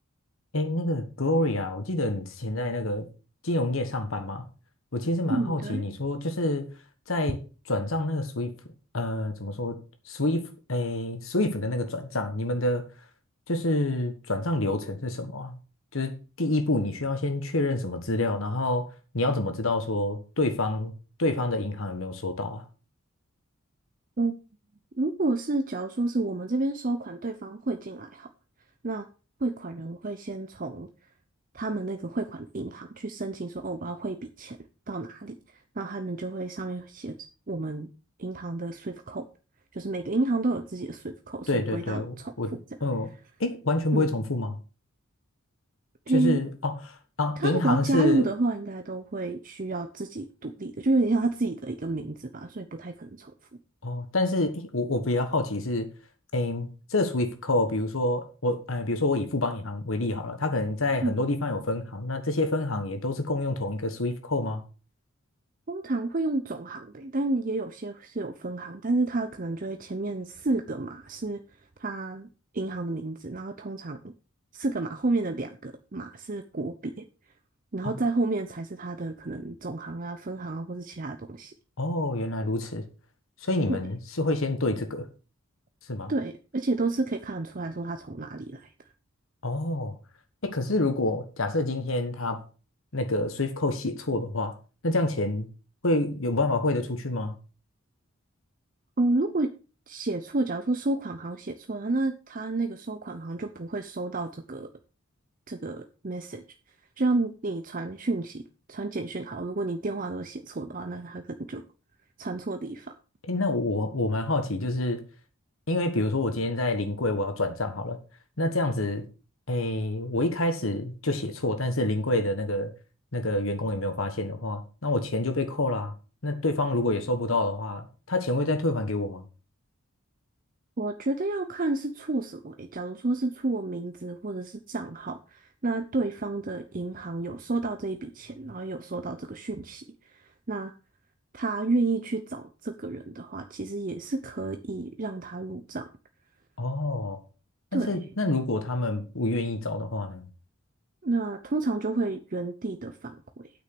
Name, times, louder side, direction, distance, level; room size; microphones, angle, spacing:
voice 1, 0.5-3.1 3.4-4.4 4.9-6.7 7.1-8.5 8.9-9.8 10.0-12.9 13.5-15.6 15.9-18.9 19.1-20.9 21.2-22.6 41.5-43.1 43.4-44.6 46.1-48.2 53.8-55.9 56.3-64.6 81.8-82.8 83.4-85.1 85.9-86.1 89.4-89.9 90.4-92.4 92.9-94.6 94.8-95.5 95.8-97.4 113.3-115.0 115.7-118.0 118.4-119.0 119.5-122.7 123.1-125.9 126.2-129.2 146.6-147.2 147.7-150.3, left 2 dB, 70° left, 1.5 m, -27 dB
voice 2, 5.3-5.8 24.2-24.3 24.9-28.3 28.8-29.1 29.4-30.9 31.5-34.6 34.9-35.4 35.8-37.2 37.5-37.9 38.2-39.3 39.7-42.3 43.9-44.1 46.1-46.4 47.4-53.3 61.0-61.2 65.7-71.4 71.8-72.3 72.5-74.1 74.5-77.1 77.7-81.5 83.7-83.8 86.1-88.7 99.0-99.5 99.9-104.7 105.5-106.4 107.0-111.6 112.2-112.9 130.8-139.8 140.1-140.7 141.3-145.9 147.7-147.9 151.0-153.5, right 2 dB, 40° right, 0.6 m, -30 dB
8.8 x 6.2 x 6.1 m
head